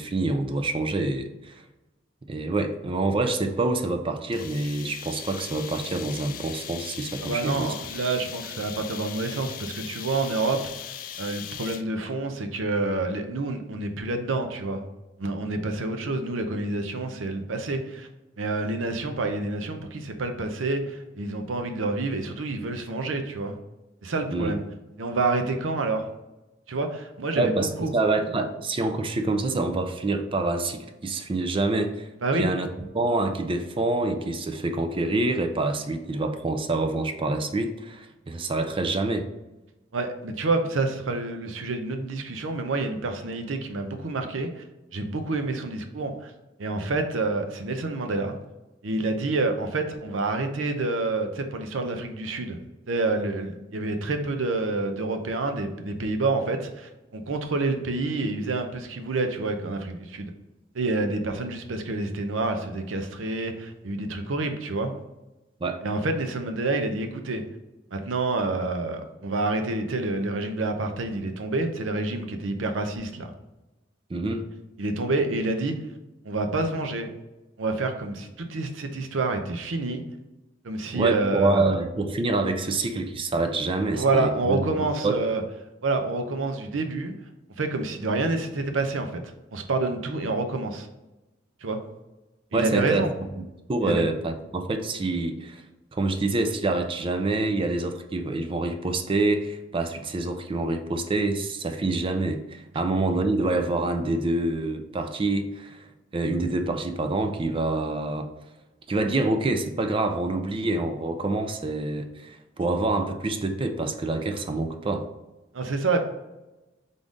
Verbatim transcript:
fini, on doit changer. Et, et ouais, en vrai, je sais pas où ça va partir, mais je pense pas que ça va partir dans un bon sens si ça Ouais, continue non, comme ça. là, je pense que ça va partir dans le mauvais sens, parce que tu vois, en Europe, euh, le problème de fond, c'est que euh, les- nous, on on n'est plus là-dedans, tu vois. On, on est passé à autre chose. Nous, la colonisation, c'est le passé. Mais euh, les nations, pareil, il y a des nations pour qui c'est pas le passé, et ils n'ont pas envie de le revivre, et surtout, ils veulent se venger, tu vois. C'est ça le problème. Hmm. Et on va arrêter quand alors? Tu vois, moi, j'aimais Ouais, parce que beaucoup. ça va être, si on continue comme ça, ça on va finir par un cycle qui se finit jamais. Bah Il y oui, a un attaquant, un qui défend et qui se fait conquérir, et par la suite, il va prendre sa revanche par la suite, et ça s'arrêterait jamais. ouais, mais tu vois, ça sera le, le sujet d'une autre discussion, mais moi, il y a une personnalité qui m'a beaucoup marqué. J'ai beaucoup aimé son discours. Et en fait, euh, c'est Nelson Mandela. Et il a dit, euh, en fait, on va arrêter de, tu sais, pour l'histoire de l'Afrique du Sud. Tu sais, euh, le- il y avait très peu de- d'Européens, des, des Pays-Bas, en fait. On contrôlait le pays et ils faisaient un peu ce qu'ils voulaient, tu vois, en Afrique du Sud. Tu sais, il y a des personnes juste parce qu'elles étaient noires, elles se faisaient castrer. Il y a eu des trucs horribles, tu vois. Et Ouais. en fait, Nelson Mandela, il a dit, écoutez, maintenant, euh, on va arrêter, tu sais, le, le régime de l'apartheid, il est tombé. C'est le régime qui était hyper raciste, là. Mhm. Il est tombé et il a dit, on va pas se venger. On va faire comme si toute cette histoire était finie, comme si, Ouais, pour, euh, euh, pour finir avec ce cycle qui s'arrête jamais, voilà, c'est on recommence, euh, voilà, on recommence du début. On fait comme si de rien ne s'était passé, en fait. On se pardonne tout et on recommence. Tu vois? Et il ouais, c'est avait raison. intéressant. Il Pour, avait, euh, pas- en fait, si, comme je disais, s'il arrête jamais, il y a les autres qui vont- ils vont riposter, par la suite, ces autres qui vont riposter, ça finit jamais. À un moment donné, il doit y avoir un des deux parties, euh, une des deux parties, pardon, qui va, qui va dire, OK, c'est pas grave, on oublie et on recommence et- pour avoir un peu plus de paix, parce que la guerre, ça manque pas. non, c'est ça.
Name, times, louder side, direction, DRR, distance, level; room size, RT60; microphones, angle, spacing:
voice 1, 0.0-1.6 2.3-7.7 24.3-24.6 27.4-32.1 32.4-39.3 65.6-65.8 74.1-74.5 80.9-85.2 92.5-93.0 93.7-95.6 95.9-105.8 106.1-108.3 108.9-115.1, right 2 dB, 30° right, 6 dB, 0.4 m, -26 dB
sound 1, 4.3-12.0, left 10 dB, 45° left, 0.4 m, -39 dB
voice 2, 7.2-10.6 11.2-14.8 15.2-18.1 18.4-23.5 24.0-24.6 25.0-26.1 26.7-27.9 32.2-32.5 39.9-44.6 44.9-46.3 46.6-48.4 48.8-52.6 52.9-60.3 60.7-64.9 65.8-67.4 67.9-73.3 74.8-75.8 76.2-77.1 77.6-80.0 80.6-81.7 83.8-85.4 85.8-87.1 87.6-89.1 89.5-90.9 91.6-91.8 92.5-93.1 93.8-94.1 115.5-116.1, right 3 dB, 90° right, 6 dB, 0.7 m, -28 dB
3.8 x 3.7 x 3.7 m, 1.0 s
head